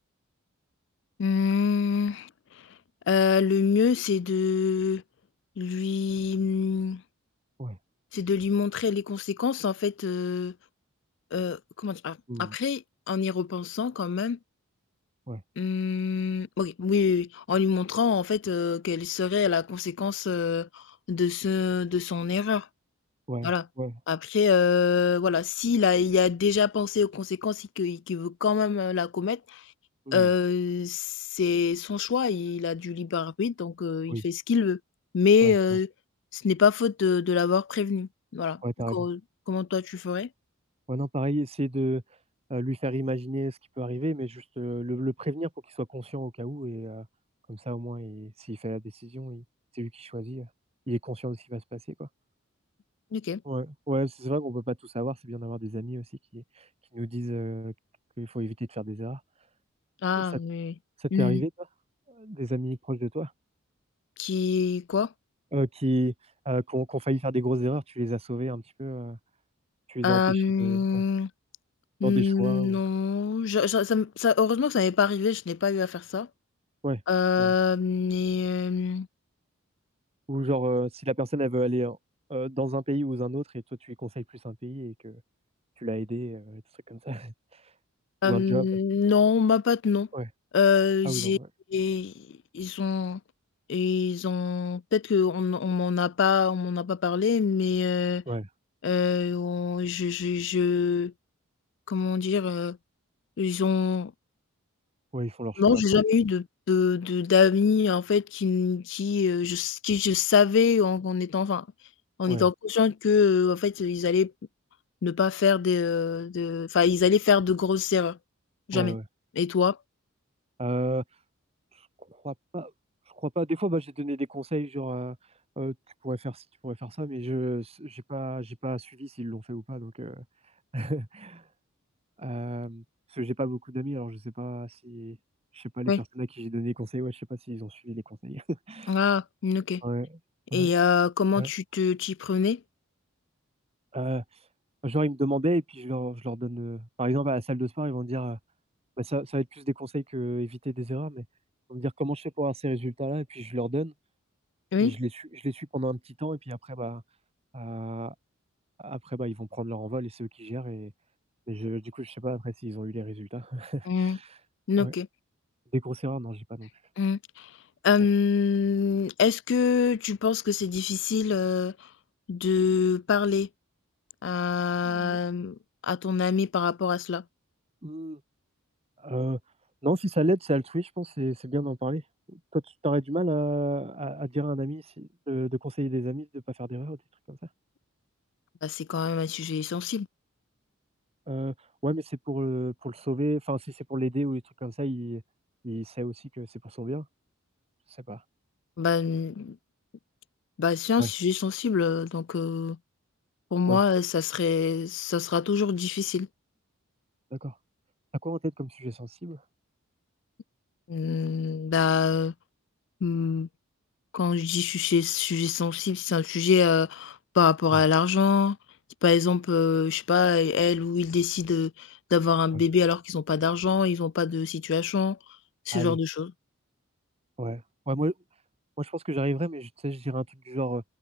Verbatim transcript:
Mmh, heu, le mieux, c'est de lui, mmh, Ouais. c'est de lui montrer les conséquences, en fait, heu heu, comment dire? A Mmh. après, en y repensant quand même, Ouais. mmh, oui, oui, oui, oui, en lui montrant, en fait, heu, quelle serait la conséquence, heu, de ce de son erreur. Ouais, Voilà. ouais. Après, heu, voilà, s'il a il a déjà pensé aux conséquences et qu'il qu'il veut quand même, heu, la commettre, Mmh. heu, c'est son choix, il a du libre arbitre, donc heu, il Oui. fait ce qu'il veut. Mais Ouais, c'est vrai. heu, ce n'est pas faute de de l'avoir prévenu. Voilà. Ouais, tu as raison. Co comment toi tu ferais? Ouais, non, pareil, essayer de, heu, lui faire imaginer ce qui peut arriver, mais juste, heu, le le prévenir pour qu'il soit conscient au cas où et heu, comme ça, au moins, il s'il fait la décision, il c'est lui qui choisit, heu, il est conscient de ce qui va se passer, quoi. OK. Ouais, ouais, c'est vrai qu'on peut pas tout savoir, c'est bien d'avoir des amis aussi qui qui nous disent, heu, qu'il faut éviter de faire des erreurs. Ah Ça oui, ça t'est oui. Mmh. arrivé toi? Heu, des amis proches de toi? Qui quoi? Heu, qui, heu, qui ont qui ont failli faire des grosses erreurs, tu les as sauvés un petit peu, heu, tu les as empêchés de ouais, Hem, dans des choix ou non, je je ça me ça heureusement que ça m'est pas arrivé, je n'ai pas eu à faire ça. ouais, ouais. Heu, mais hem Ou genre, heu, si la personne elle veut aller en heu, dans un pays ou un autre et toi tu lui conseilles plus un pays et que tu l'as aidé, heu, des trucs comme ça. Ou un job. Hem, non, ma pote, non. Ouais. Heu, Ah oui, non, j'ai ouais. ils ont ils ont peut-être qu'on on m'en a pas on m'en a pas parlé, mais heu Ouais. heu, on je je je comment dire? Heu, ils ont Ouais, ils font leur non, choix, j'ai quoi. jamais eu de de de d'amis, en fait, qui n qui, heu, je s qui je savais en en étant enfin, en Ouais. étant consciente que, heu, en fait, ils allaient ne pas faire des, heu, de enfin, ils allaient faire de grosses erreurs. Ouais, Jamais. ouais. Et toi? Heu, je crois pas je crois pas. Des fois, bah, j'ai donné des conseils genre, heu heu: «Tu pourrais faire ci, tu pourrais faire ça», mais je s j'ai pas j'ai pas suivi s'ils l'ont fait ou pas donc heu, hem, parce que j'ai pas beaucoup d'amis, alors je sais pas si je sais pas les Oui. personnes à qui j'ai donné des conseils, ouais, je sais pas s'ils ont suivi les conseils. Ah, mmh, OK. Ouais, ouais, Et heu, comment ouais. tu te t'y prenais? Heu, genre ils me demandaient et puis je leur je leur donne, heu, par exemple à la salle de sport, ils vont me dire, heu, bah, ça ça va être plus des conseils qu'éviter des erreurs, mais ils vont me dire: «Comment je fais pour avoir ces résultats-là?» et puis je leur donne et Oui? je les suis je les suis pendant un petit temps et puis après, bah, heu, après, bah, ils vont prendre leur envol et c'est eux qui gèrent et et je du coup, je sais pas après s'ils ont eu les résultats. Mmh. Ouais. OK. Des grosses erreurs, non, j'ai pas non plus. Mmh. Ouais. Hem, est-ce que tu penses que c'est difficile, heu, de parler, hem, à ton ami par rapport à cela? Mmh, heu, non, si ça l'aide, c'est altruiste, je pense, c'est c'est bien d'en parler. Toi, tu tu du mal à à à dire à un ami si de de conseiller des amis de pas faire d'erreurs, des trucs comme ça? Bah, c'est quand même un sujet sensible. Heu, ouais, mais c'est pour, heu, pour le sauver, enfin, si c'est pour l'aider ou des trucs comme ça, il il sait aussi que c'est pour son bien? Je sais pas. Bah, mmh, bah, c'est un Ouais, sujet sensible, heu, donc heu, pour ouais, moi, heu, ça serait ça sera toujours difficile. d'accord. Tu as quoi en tête comme sujet sensible? Mmh, bah, mmh Quand je dis sujet sujet sensible, c'est un sujet, heu, par rapport Ouais, à l'argent. Si par exemple, heu, je sais pas, elle ou il décide, heu, d'avoir un ouais. bébé alors qu'ils ont pas d'argent, ils ont pas de situation, ce Ah genre oui, de choses. ouais. Ouais, moi moi, je pense que j'arriverais, mais je tu sais, je dirais un truc du genre,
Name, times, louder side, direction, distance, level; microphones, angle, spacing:
voice 1, 1.2-2.3 3.1-5.0 5.6-7.0 8.1-10.5 11.3-14.4 15.6-20.8 21.1-22.7 23.4-23.6 24.1-29.6 30.1-34.8 35.1-35.9 36.3-38.6 38.9-39.2 39.5-40.3 53.1-53.4 60.0-60.7 61.1-61.4 64.2-65.1 70.0-71.3 72.0-76.3 77.1-79.1 88.2-90.1 90.5-91.4 91.7-92.1 92.5-93.2 93.7-98.2 98.8-101.1 101.9-102.8 103.4-104.1 105.6-111.6 112.2-114.3 115.0-118.2 118.7-119.0 119.4-119.8 135.9-136.0 138.9-139.8 140.5-142.6 154.7-155.0 163.9-164.2 164.7-165.1 167.0-167.2 167.8-171.7 172.3-173.5 174.2-175.6 175.9-177.2 188.6-190.1 198.8-199.6 200.6-202.8 203.5-206.3 210.9-212.3 213.0-213.5 214.1-218.6 219.0-225.2 225.7-226.3, left 6 dB, 55° left, 0.3 m, -25 dB
voice 2, 38.6-39.1 40.9-42.0 42.5-47.1 47.5-49.4 49.7-50.5 50.9-52.1 53.4-57.7 58.2-59.2 60.2-60.4 61.0-61.5 62.1-63.3 65.5-69.2 69.9-71.0 72.0-72.8 76.8-77.0 77.4-77.5 80.3-82.0 82.3-85.2 85.8-86.6 86.9-87.7 88.2-88.7 90.1-90.3 91.0-91.5 98.3-98.5 105.1-106.0 112.3-112.5 118.7-119.0 120.6-121.0 121.7-122.7 123.1-125.2 125.6-125.7 126.0-131.5 132.2-132.8 133.1-135.2 135.5-139.0 139.8-140.2 140.5-140.8 141.3-141.5 143.9-144.5 144.8-148.4 149.0-151.3 151.7-153.9 154.8-157.0 157.5-158.1 158.8-160.9 161.5-164.4 164.8-164.9 165.7-166.7 174.8-175.2 177.8-178.2 179.0-179.4 179.8-182.0 182.3-187.0 187.3-187.4 191.3-195.2 195.6-197.1 197.9-198.2 201.0-201.1 203.7-203.8 207.3-207.6 208.2-209.4 217.7-217.8 225.7-226.0 227.4-228.1 228.8-230.8, right 1 dB, 25° right, 2.1 m, -31 dB
head